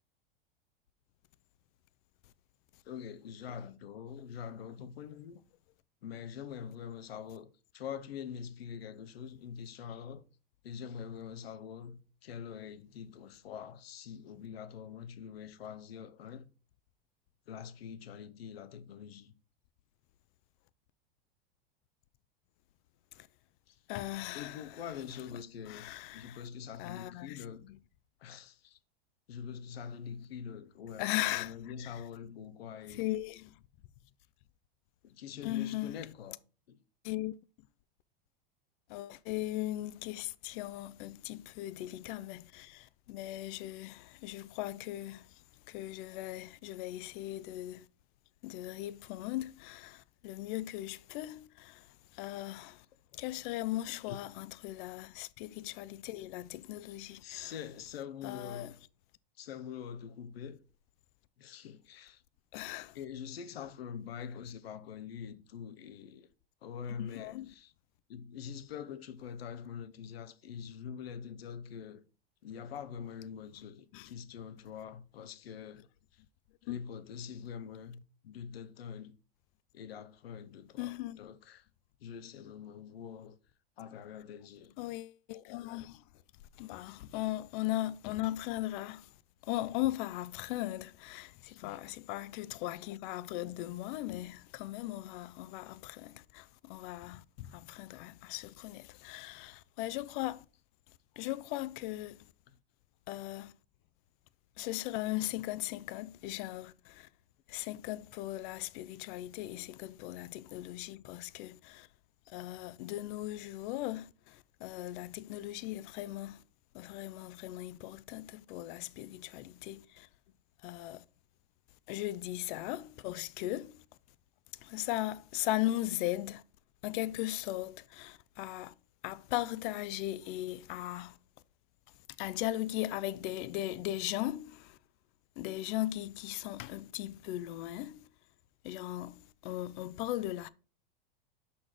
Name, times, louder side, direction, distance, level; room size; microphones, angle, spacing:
voice 1, 2.8-5.4 6.0-7.5 7.7-10.2 10.6-16.5 17.5-19.3 23.7-23.8 24.3-27.7 28.2-28.8 29.3-33.1 35.0-36.4 36.7-36.8 42.5-42.7 53.1-53.2 54.1-54.2 56.9-58.7 59.4-60.6 61.4-62.2 62.9-66.3 66.6-67.7 68.1-72.0 72.4-75.9 76.1-76.2 76.7-79.1 79.7-81.6 82.0-83.4 83.8-84.7 86.8-87.0 91.4-91.8 98.3-98.5, left 8 dB, 85° left, 0.8 m, -44 dB
voice 2, 23.9-24.6 25.7-26.4 26.8-27.4 31.0-31.5 31.8-31.9 33.0-33.5 35.4-36.0 37.0-37.4 38.9-45.2 45.7-47.8 48.4-51.8 52.2-52.8 53.2-57.5 58.2-58.7 62.5-62.9 67.0-67.5 73.9-74.1 76.7-76.8 80.8-81.2 84.8-86.0 86.6-89.1 89.5-100.4 101.2-102.2 103.1-103.5 104.6-107.1 107.5-111.9 112.3-114.4 114.6-116.4 116.7-120.1 120.6-121.0 121.9-123.8 124.6-126.4 126.8-128.7 129.0-131.1 132.2-134.8 135.4-138.0 138.6-140.5, left 16 dB, 55° left, 0.5 m, -38 dB
5.9 x 4.3 x 4.8 m
hypercardioid pair, 120°, 30 cm